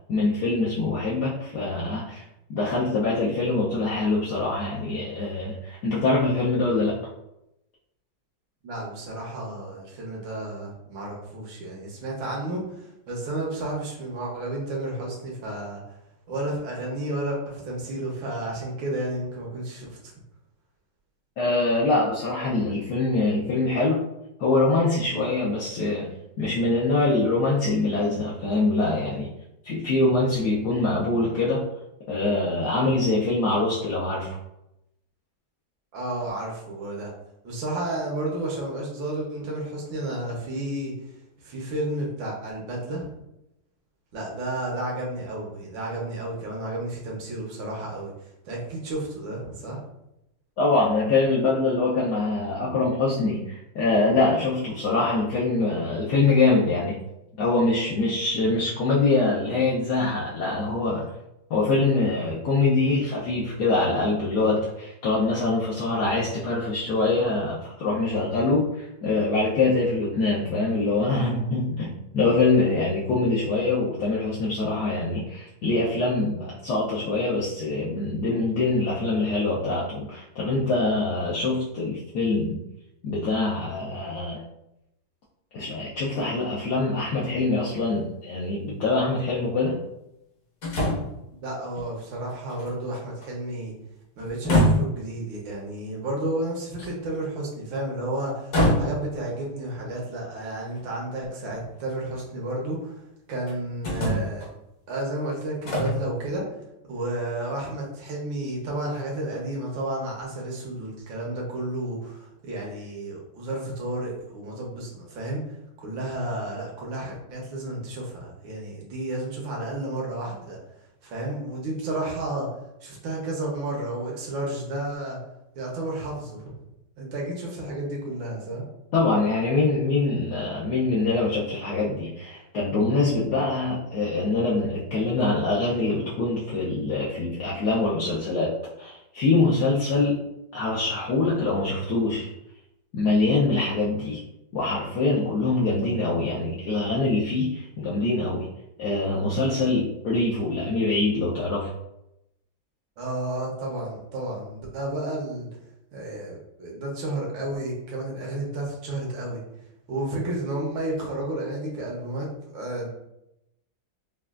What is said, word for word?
من فيلم اسمه باحبك، فدخلت تابعت الفيلم وطلع حلو بصراحة يعني. آه، انت تعرف الفيلم ده ولا لا؟ لا بصراحة الفيلم ده معرفوش، يعني سمعت عنه بس انا بصراحة مش من معجبين تامر حسني، ف ولا في اغانيه ولا في تمثيله، فعشان كده يعني ممكن ما كنتش شفته. آه لا بصراحة الفيلم الفيلم حلو. هو رومانسي شوية بس، آه، مش من النوع الرومانسي الملزق، فاهم؟ لا يعني في في رومانسي بيكون مقبول كده. آه عامل زي فيلم عروستي لو عارفه. اه عارفه ده. بصراحة انا برضو عشان مبقاش ظالم تامر حسني، انا في في فيلم بتاع البدلة، لا ده ده عجبني قوي، ده عجبني قوي كمان، وعجبني فيه تمثيله بصراحة قوي. ده اكيد شفته ده صح؟ طبعا فيلم البدلة اللي هو كان مع أكرم حسني. آه لا شفته بصراحة. الفيلم آه الفيلم جامد يعني. هو مش مش مش كوميديا اللي هي تزهق، لا هو هو فيلم آه، كوميدي خفيف كده على القلب، اللي هو انت تقعد مثلا في سهرة عايز تفرفش شوية فتروح مشغله. آه بعد كده تقفل وتنام، فاهم اللي هو اللي هو فيلم يعني كوميدي شوية. وتامر حسني بصراحة يعني ليه أفلام ساقطة شوية، بس آه، من ضمن ضمن الأفلام الحلوة بتاعته. طب انت شفت الفيلم بتاع آه، شفت أحل- افلام احمد حلمي اصلا؟ يعني بتتابع احمد حلمي وكده؟ لا هو بصراحة برضو احمد حلمي ما بقتش اشوف له الجديد، يعني برضو هو نفس فكرة تامر حسني، فاهم اللي هو حاجات بتعجبني وحاجات لا. يعني انت عندك ساعة تامر حسني برضو كان آه آه، زي ما قلت لك البدلة وكده. و- واحمد حلمي طبعا الحاجات القديمة، طبعا عسل اسود والكلام ده كله، يعني وظرف طارق ومطب صن- فاهم، كلها لا كلها حاجات لازم تشوفها، يعني دي لازم تشوفها على الاقل مرة واحدة، فاهم. ودي بصراحة شفتها كذا مرة، واكس لارج ده يعتبر حافظه. انت اكيد شفت الحاجات دي كلها صح؟ طبعا يعني مين مين آه، مين مننا ما شافش الحاجات دي؟ طب بمناسبة بقى آه، اننا بنتكلمنا عن الاغاني اللي بتكون في ال- في الافلام والمسلسلات، في مسلسل هرشحهولك لو ما شفتوش، مليان من الحاجات دي وحرفيا كلهم جامدين قوي، يعني الاغاني اللي فيه جامدين قوي. آه مسلسل ريفو لأمير عيد لو تعرفه. اه طبعا طبعا، ده بقى ال... آه، ده اتشهر قوي كمان، الاغاني بتاعته اتشهرت قوي، وفكرة ان هم يخرجوا الاغاني دي كألبومات آه،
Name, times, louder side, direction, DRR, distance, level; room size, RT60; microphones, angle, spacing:
voice 1, 0.1-2.2 2.5-7.0 21.4-24.0 24.4-26.1 26.4-29.3 29.6-31.7 32.1-34.4 50.6-57.0 57.4-61.0 61.5-82.6 83.0-84.4 85.5-89.8 128.9-138.5 138.8-140.2 140.5-142.3 142.9-144.2 144.5-148.5 148.8-151.7, left 3 dB, 70° left, -6 dB, 1.1 m, -24 dB
voice 2, 8.6-16.0 16.3-20.1 35.9-37.1 37.4-40.9 41.4-43.1 44.1-48.1 48.5-49.8 91.4-93.7 94.2-103.0 103.3-104.5 104.9-106.4 106.9-120.6 121.0-122.5 122.8-125.2 125.6-126.4 127.0-128.6 153.0-155.5 155.9-159.4 159.9-162.3 162.5-162.9, right 1 dB, 75° right, -3 dB, 1.7 m, -32 dB
sound 1, 87.7-87.8 90.6-91.2 91.8-91.9 92.3-93.3 94.3-95.0 96.8-97.2 98.5-99.2 100.8-100.9 101.5-102.2 103.5-103.6 103.8-104.5 105.7-106.0, left 1 dB, 50° left, 1.3 m, -24 dB
5.4 x 2.3 x 2.4 m, 0.85 s
omnidirectional pair, 2.1 m